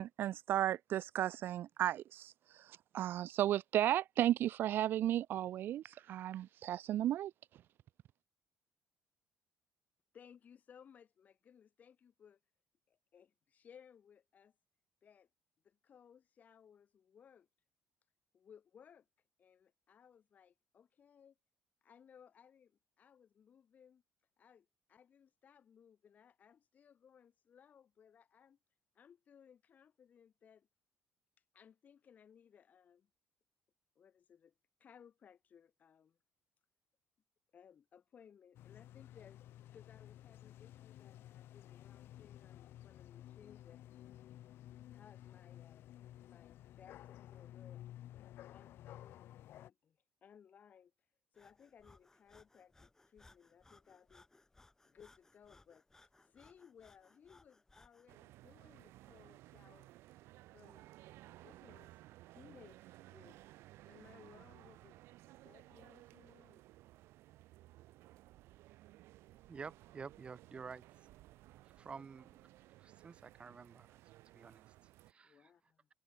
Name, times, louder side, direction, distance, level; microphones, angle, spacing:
voice 1, 0.0-7.3, right 12 dB, 55° right, 0.4 m, -34 dB
voice 2, 10.1-12.4 12.9-14.6 15.0-15.3 15.6-17.5 18.3-19.1 19.4-21.4 21.8-24.0 24.4-28.6 28.9-30.7 31.5-33.1 34.0-34.5 34.8-36.2 37.5-39.4 39.7-43.8 44.9-45.9 46.2-47.9 48.4-49.3 49.6-50.9 51.3-54.2 54.8-55.8 56.2-59.9 60.5-61.0 61.3-61.9 62.3-63.4 63.9-65.0 65.3-66.6 75.2-75.9, left 8 dB, 40° left, 3.9 m, -62 dB
sound 1, 38.5-49.7, left 13 dB, 60° left, 0.7 m, -54 dB
Breathing, 51.3-58.1, left 2 dB, 10° left, 3.0 m, -66 dB
sound 2, 58.1-75.1, right 17 dB, 80° right, 6.7 m, -59 dB
voice 3, 69.5-71.1 71.8-72.5 72.8-74.0 74.3-74.7 75.1-75.5, right 5 dB, 25° right, 1.9 m, -50 dB
cardioid pair, 140°, 4 cm